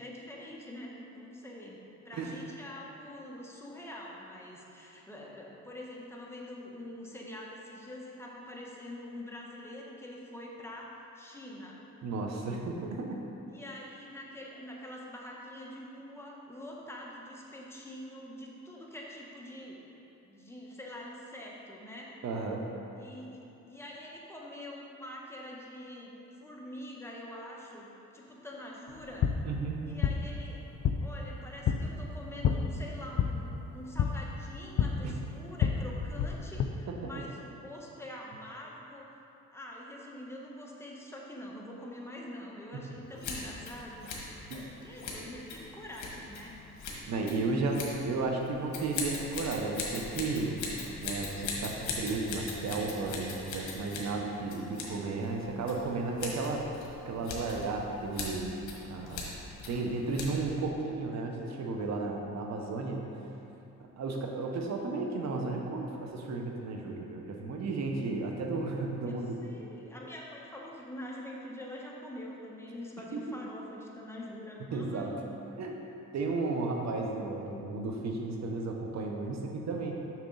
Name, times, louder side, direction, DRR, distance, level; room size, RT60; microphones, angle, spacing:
voice 1, 0.0-11.8 13.5-19.8 20.2-22.1 23.0-26.1 26.4-29.3 29.8-30.6 31.0-39.1 39.5-44.1 44.8-46.6 59.6-60.3 69.1-75.1, left 1 dB, 10° left, -3 dB, 1.2 m, -45 dB
voice 2, 12.0-13.2 22.2-22.7 29.4-29.8 35.0-35.2 37.0-37.3 42.7-42.8 44.5-44.6 47.1-56.7 57.1-58.5 58.8-59.2 59.7-63.0 64.0-69.4 73.1-73.2 74.6-75.1 75.6-75.8 76.1-79.9, right 3 dB, 60° right, 1 dB, 1.1 m, -34 dB
sound 1, 28.9-36.7, left 7 dB, 55° left, 0.5 m, -31 dB
Scissors, 43.1-60.6, left 3 dB, 70° left, 1.5 m, -41 dB
7.3 x 6.0 x 4.0 m, 2.8 s
cardioid pair, 90°, 30 cm